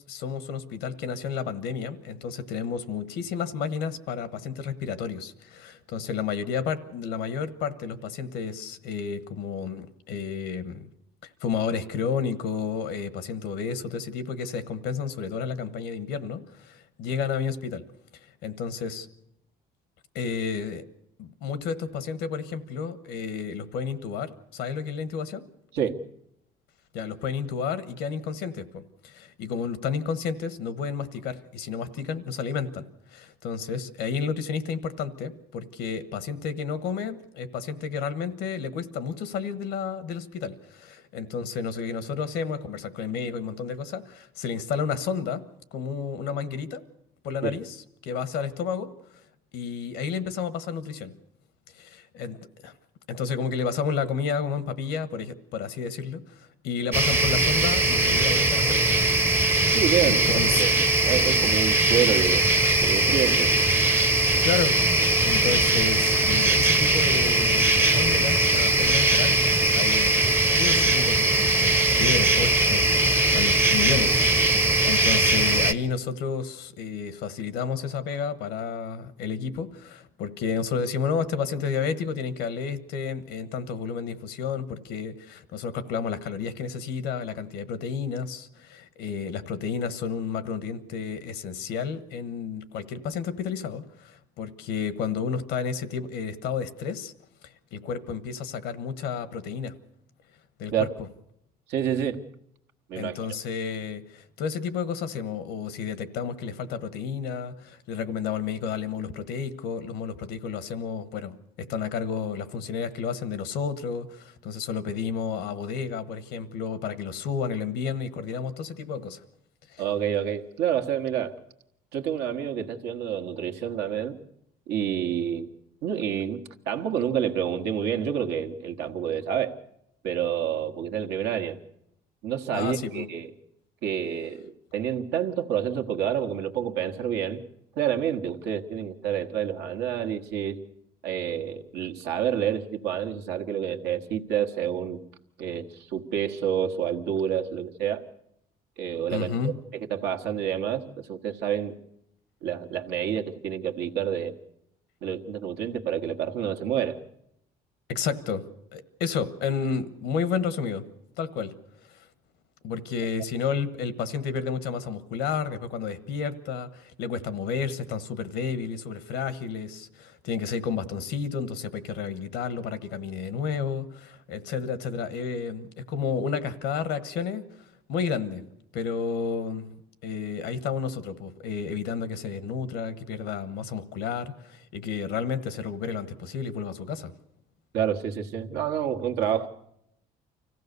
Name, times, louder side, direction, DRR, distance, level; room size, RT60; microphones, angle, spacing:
voice 1, 0.0-10.9 11.2-17.8 18.4-19.1 20.1-20.8 21.2-25.4 26.9-45.4 45.7-46.8 47.2-47.8 48.0-48.9 49.5-51.1 51.7-52.7 53.1-59.1 60.0-60.6 64.4-69.5 69.7-70.2 70.5-72.9 73.3-97.1 97.4-99.7 100.6-100.9 102.9-119.2 119.7-119.8 132.5-133.1 149.1-149.5 157.9-158.4 158.7-160.9 161.2-161.5 161.9-162.1 162.6-177.5 177.9-178.5 178.7-179.8 180.0-187.1, left 6 dB, 85° left, 14 dB, 1.3 m, -31 dB
sound 1, 56.9-75.7, right 2 dB, 15° right, 0.7 m, -21 dB
voice 2, 59.7-60.7 61.0-62.4 62.8-63.6 100.7-100.9 101.7-102.2 102.9-103.2 119.8-121.4 121.9-124.2 124.7-125.5 125.8-129.6 130.0-131.6 132.2-133.3 133.8-137.4 137.8-140.6 141.0-145.0 145.4-145.7 145.9-148.1 148.8-149.3 149.7-151.8 152.4-154.4 155.0-157.0 187.7-189.5, right 9 dB, 85° right, 4 dB, 1.5 m, -28 dB
25.0 x 15.5 x 6.8 m, 0.77 s
cardioid pair, 110°, 17 cm